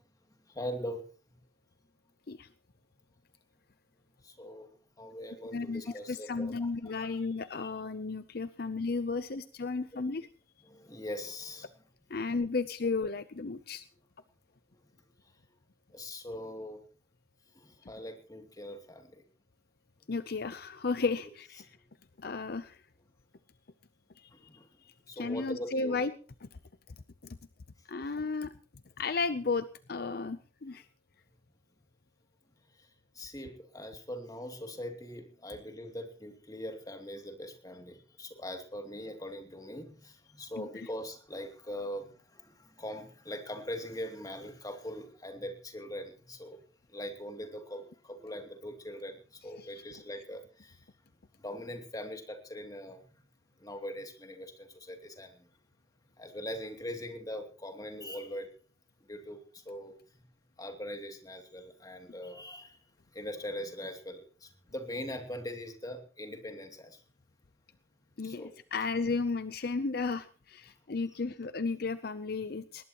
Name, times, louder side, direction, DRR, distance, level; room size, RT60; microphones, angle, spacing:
voice 1, 0.5-1.1 4.2-4.7 5.0-7.2 7.5-7.7 9.8-9.9 10.6-11.7 15.9-16.8 17.5-19.2 24.4-24.7 25.1-26.0 32.8-32.9 33.1-46.6 46.9-50.8 51.4-53.1 53.6-55.5 56.2-58.5 59.1-60.2 60.6-62.8 63.1-67.0 68.2-68.5, left 1 dB, 20° left, 4 dB, 2.7 m, -42 dB
voice 2, 6.1-10.3 12.1-13.8 20.1-21.6 22.2-22.8 25.2-26.1 27.2-27.4 27.9-28.5 29.0-30.8 40.6-40.7 68.2-68.4 68.7-72.8, left 4 dB, 60° left, 12 dB, 0.7 m, -33 dB
21.0 x 18.5 x 3.0 m, 0.41 s
head